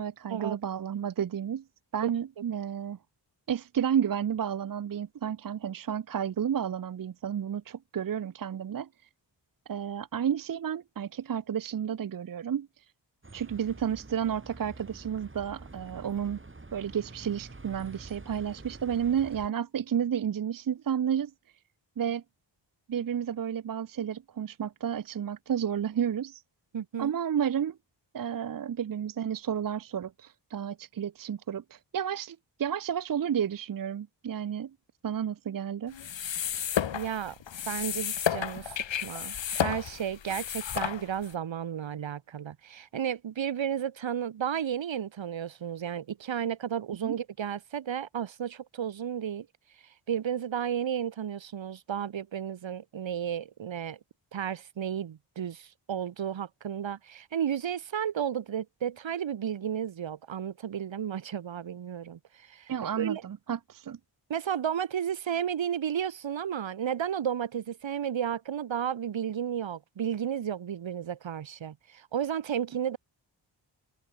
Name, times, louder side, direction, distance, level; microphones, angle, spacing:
voice 1, 0.0-1.6 1.9-3.0 3.5-8.9 9.7-12.7 13.3-16.4 16.7-21.3 22.0-22.2 22.9-26.4 27.0-27.8 28.1-34.7 35.0-36.0 47.0-47.2 62.7-64.0, right 8 dB, 45° right, 0.8 m, -31 dB
Bus, 13.2-19.5, right 3 dB, 25° right, 4.8 m, -47 dB
voice 2, 26.7-27.1 36.9-37.3 37.7-49.5 50.1-54.0 54.3-63.2 64.3-73.0, right 9 dB, 75° right, 2.4 m, -33 dB
sound 1, 35.9-41.3, left 9 dB, 70° left, 1.8 m, -32 dB
cardioid pair, 55°, 46 cm